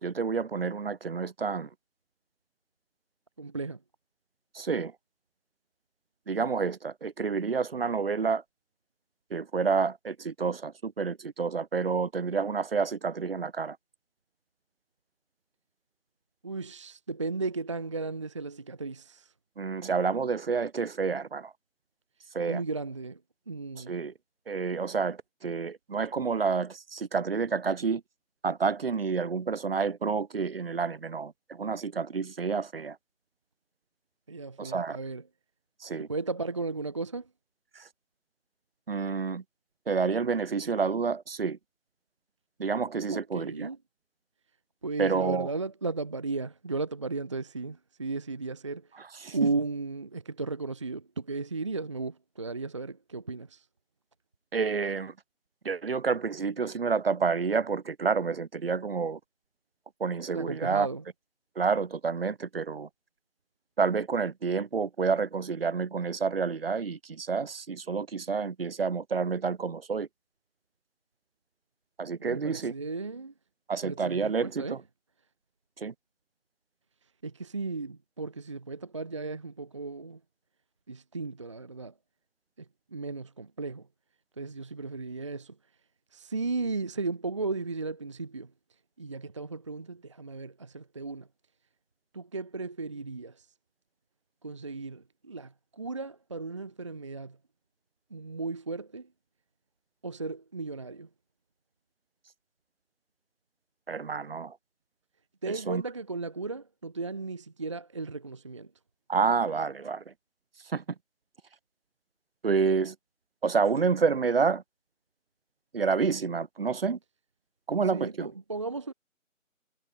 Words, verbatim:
Yo te voy a poner una que no es tan compleja. Sí. Digamos esta. Escribirías una novela que fuera exitosa, súper exitosa, pero tendrías una fea cicatriz en la cara. Uy, depende de qué tan grande sea la cicatriz. Mm, si hablamos de fea, es que es fea, hermano. Fea. Muy grande. Mm. Sí. Eh, o sea, que no es como la cicatriz de Kakashi Hatake ni de algún personaje pro que en el anime, no. Es una cicatriz fea, fea. Fea, fea. O sea, a ver. Sí. ¿Se puede tapar con alguna cosa? Mm, ¿te daría el beneficio de la duda? Sí. Digamos que sí okay. se podría. Pues pero... la verdad la, la taparía. Yo la taparía, entonces sí. Sí decidiría ser un escritor reconocido. ¿Tú qué decidirías? Me gustaría saber qué opinas. Eh, yo digo que al principio sí me la taparía porque, claro, me sentiría como con inseguridad. Claro, totalmente, pero tal vez con el tiempo pueda reconciliarme con esa realidad y quizás, y solo quizás, empiece a mostrarme tal como soy. Así que sí, sí, aceptaría el éxito. Sí. Es que sí, porque si se puede tapar ya es un poco distinto, la verdad. Es menos complejo. Entonces yo sí preferiría eso. Sí, sería un poco difícil al principio. Y ya que estamos por preguntas, déjame ver, hacerte una. ¿Tú qué preferirías? ¿Conseguir la cura para una enfermedad muy fuerte o ser millonario? Hermano. Ten en cuenta que con la cura no te dan ni siquiera el reconocimiento. Ah, vale, vale. Pues, o sea, una enfermedad gravísima, no sé. ¿Cómo es sí, la cuestión? Pongamos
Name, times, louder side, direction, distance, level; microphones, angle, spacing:
voice 1, 0.0-1.7 4.5-4.9 6.3-8.4 9.3-13.8 19.6-21.5 22.3-22.6 23.9-24.1 24.5-28.0 28.4-33.0 34.6-35.0 35.8-36.1 37.7-37.9 38.9-39.4 39.9-41.6 42.6-43.7 45.0-45.5 49.2-49.3 54.5-55.1 55.6-59.2 60.0-60.9 61.5-62.9 63.8-70.1 72.0-72.7 73.7-74.8 75.8-75.9 103.9-104.6 105.5-105.8 109.1-110.0 110.7-110.8 112.4-112.9 113.4-114.6 115.7-117.0 117.7-118.3, right 5 dB, 45° right, 1.8 m, -29 dB
voice 2, 3.4-3.8 16.4-19.3 22.5-23.2 23.5-23.9 34.3-35.2 36.0-37.3 43.1-43.8 44.8-48.9 49.3-53.7 60.3-61.0 72.2-73.3 73.8-74.8 77.2-80.2 80.9-81.9 82.6-83.9 84.4-85.6 86.1-88.5 89.0-91.3 92.1-93.5 94.4-97.4 98.1-99.1 100.0-101.1 105.4-108.7 117.8-118.9, right 3 dB, 25° right, 0.8 m, -35 dB
figure-of-eight pair, 160°, 39 cm